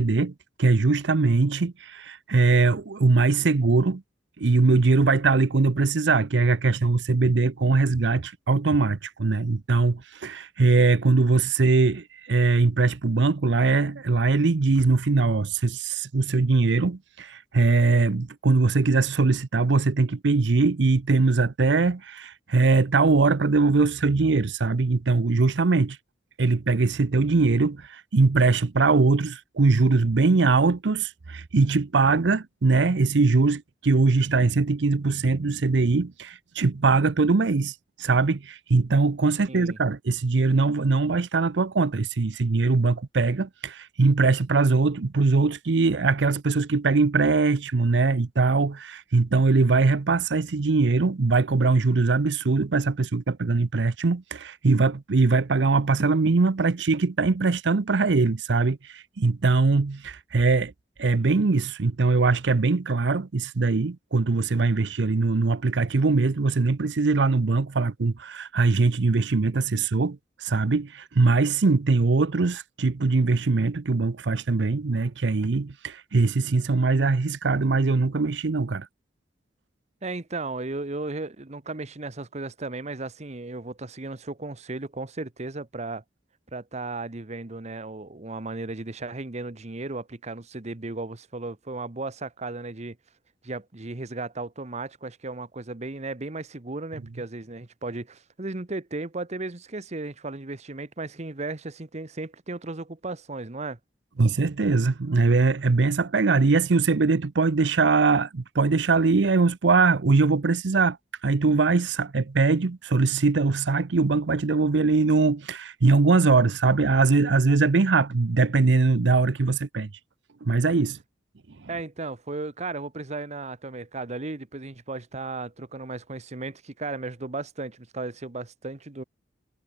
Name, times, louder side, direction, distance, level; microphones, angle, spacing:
voice 1, 0.0-4.0 4.4-26.0 26.4-60.7 61.0-78.9 104.2-111.0 111.2-119.9 120.4-121.0 121.6-121.7, right 3 dB, 75° right, 0.7 m, -22 dB
voice 2, 80.0-86.0 86.5-93.0 93.4-103.8 121.7-129.0, right 3 dB, 40° right, 1.2 m, -35 dB
head